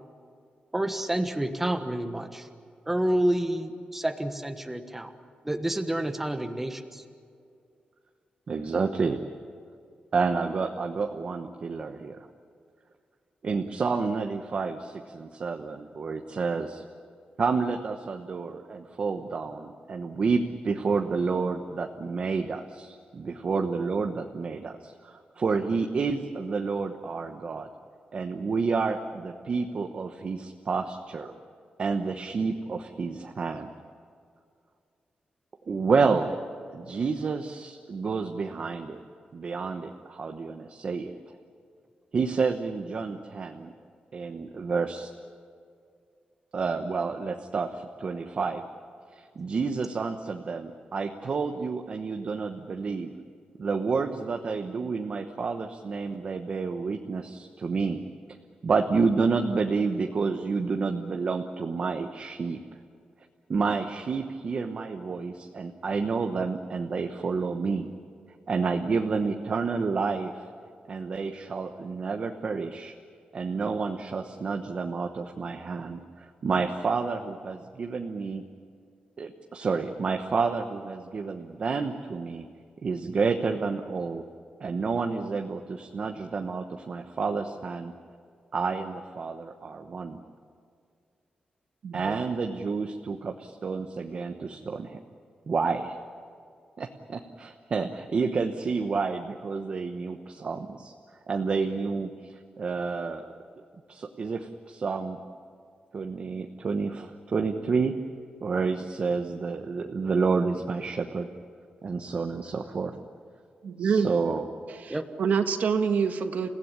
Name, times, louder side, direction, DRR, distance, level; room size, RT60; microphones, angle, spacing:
voice 1, 0.7-2.5 2.9-5.1 5.4-7.0 114.9-115.0, right 1 dB, 10° right, 6 dB, 1.3 m, -29 dB
voice 2, 8.5-9.2 10.1-12.3 13.4-16.8 17.4-27.7 28.1-31.3 31.8-33.7 35.7-36.3 36.7-39.0 39.3-41.1 42.1-43.7 44.1-45.1 46.5-48.6 49.2-53.1 53.6-58.0 58.6-62.6 63.5-67.9 68.5-70.4 70.9-72.9 73.3-78.4 79.2-82.5 82.8-84.2 84.6-87.9 88.5-90.2 91.9-95.0 95.5-96.0 96.8-100.9 101.3-103.3 103.9-105.2 105.9-107.9 108.4-111.3 111.8-113.0 113.8-114.4, right 4 dB, 40° right, 5 dB, 1.1 m, -29 dB
voice 3, 91.8-92.2 113.6-114.1 114.8-116.5, right 6 dB, 70° right, 7 dB, 1.5 m, -26 dB
29.5 x 16.5 x 9.8 m, 2.3 s
wide cardioid pair, 175°, 3 cm